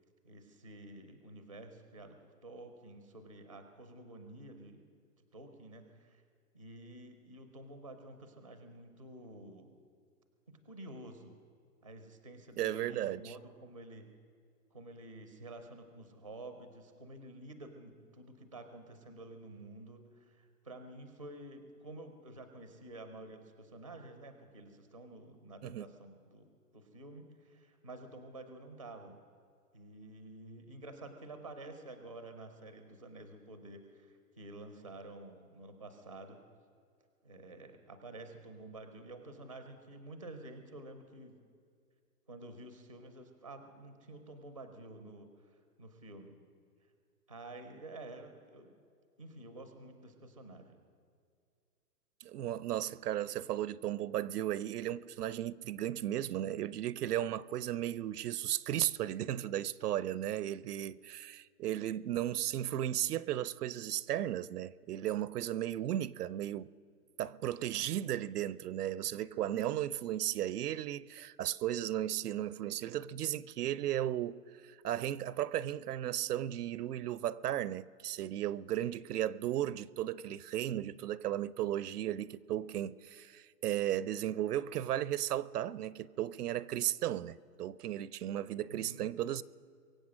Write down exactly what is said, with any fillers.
esse universo criado por Tolkien, sobre a cosmogonia de, de Tolkien, né? E, e o Tom Bombadil é um personagem muito, muito curioso. A existência É dele, o verdade. modo como ele, como ele se relaciona com os hobbits, como ele lida com tudo que está acontecendo ali no mundo. Para mim foi, como eu, eu já conhecia a maioria dos personagens, né? Porque eles estão no- na Uhum. adaptação do, do filme, mas o Tom Bombadil não estava. E, e engraçado que ele aparece agora na série dos Anéis do Poder que lançaram no ano passado. É, aparece o Tom Bombadil e é um personagem que muita gente, eu lembro que quando eu vi os filmes, eu, ah, não tinha o Tom Bombadil no, no filme. Aí, é, eu- enfim, eu gosto muito desse personagem. Mo- Nossa, cara, você falou de Tom Bombadil aí, ele é um personagem intrigante mesmo, né? Eu diria que ele é uma coisa meio Jesus Cristo ali dentro da história, né? Ele, ele não se influencia pelas coisas externas, né? Ele é uma coisa meio única, meio tá protegida ali dentro, né? Você vê que o anel não influencia ele, as coisas não, inci- não influenciam ele, tanto que dizem que ele é o a, reenca- a própria reencarnação de Iru Ilúvatar, né? Que seria o grande criador de todo aquele reino, de toda aquela mitologia ali que Tolkien é, desenvolveu, porque vale ressaltar, né, que Tolkien era cristão, né? Tolkien ele tinha uma vida cristã em Uhum. todas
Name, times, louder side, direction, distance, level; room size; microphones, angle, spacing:
voice 1, 0.2-4.8 5.3-6.2 6.5-9.7 10.5-11.4 11.8-14.1 14.7-29.2 29.7-36.4 37.2-41.4 42.3-45.3 45.8-46.4 47.3-48.7 49.2-50.8 88.7-89.1, right 2 dB, 25° right, 0.4 m, -50 dB
voice 2, 12.6-13.4 25.6-25.8 52.2-66.7 67.2-74.4 74.6-89.4, right 12 dB, 75° right, 0.6 m, -35 dB
23.0 x 8.0 x 6.3 m
hypercardioid pair, 175°, 46 cm